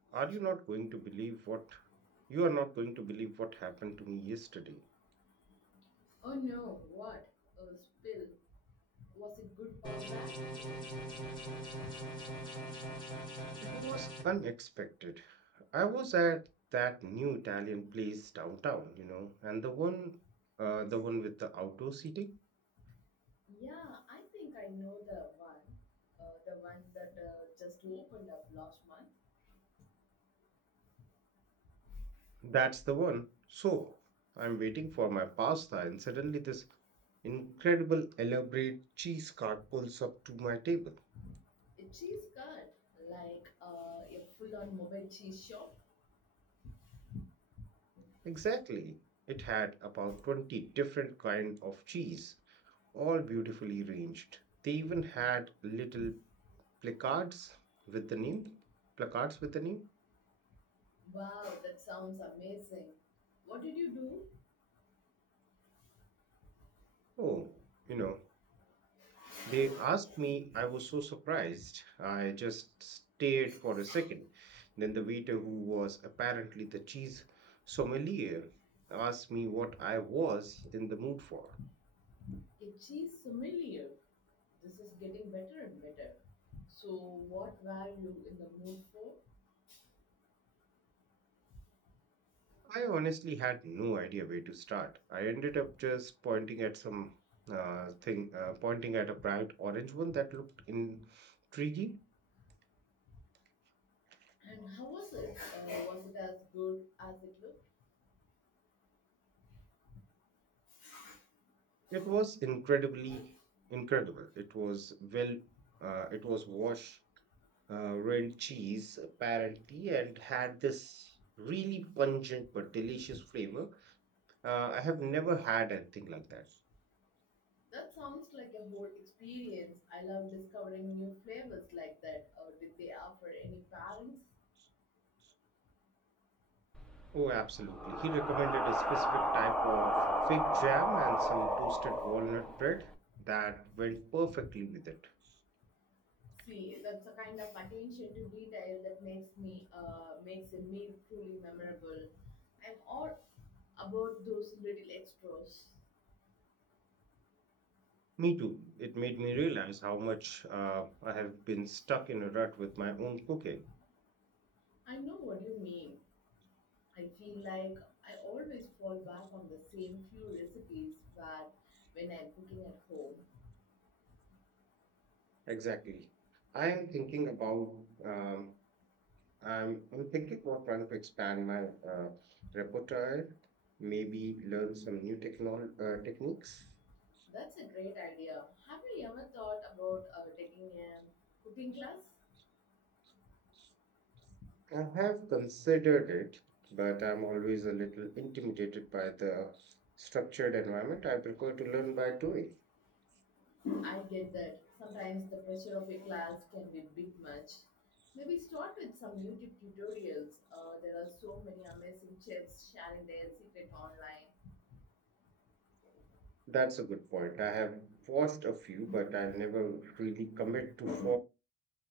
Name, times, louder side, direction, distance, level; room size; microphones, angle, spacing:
voice 1, 0.1-1.8 2.3-4.8 13.7-15.4 15.7-16.4 16.7-20.2 20.6-22.3 32.4-33.2 33.5-34.0 34.4-36.6 37.2-40.9 48.2-48.9 49.3-52.3 52.9-54.2 54.6-56.2 56.8-57.6 57.9-58.6 59.0-59.9 67.2-67.6 67.9-68.2 69.2-78.5 78.9-81.5 92.6-97.1 97.5-102.0 111.9-113.3 113.7-115.4 115.8-117.0 117.7-123.9 124.4-126.4 137.1-140.0 140.3-142.9 143.3-144.9 158.2-163.6 175.5-176.1 176.5-178.5 179.4-182.2 182.5-183.3 183.8-186.6 194.7-196.3 196.7-199.6 200.0-202.5 216.5-221.2, right 5 dB, 60° right, 0.5 m, -36 dB
voice 2, 6.2-7.2 7.6-8.3 9.2-10.4 23.5-25.6 26.2-29.0 41.2-41.3 41.8-42.7 43.0-45.7 47.1-47.2 50.1-50.2 61.1-62.9 63.5-64.3 69.0-69.9 73.8-74.1 82.2-83.9 84.6-86.1 86.5-89.2 89.7-89.8 104.4-107.5 110.8-111.2 111.9-112.0 113.1-113.2 127.7-134.1 138.5-138.6 146.5-152.1 152.6-153.1 153.8-155.7 164.9-166.0 166.9-171.5 172.0-173.2 187.3-191.1 191.4-192.0 203.6-207.6 208.1-214.3 218.9-219.0 219.3-219.4 220.8-221.2, left 4 dB, 80° left, 0.7 m, -45 dB
sound 1, 9.8-14.2, right 1 dB, 25° left, 1.1 m, -43 dB
sound 2, 136.7-142.9, equal, 5° left, 0.4 m, -34 dB
2.8 x 2.6 x 2.3 m
cardioid pair, 90°, 20 cm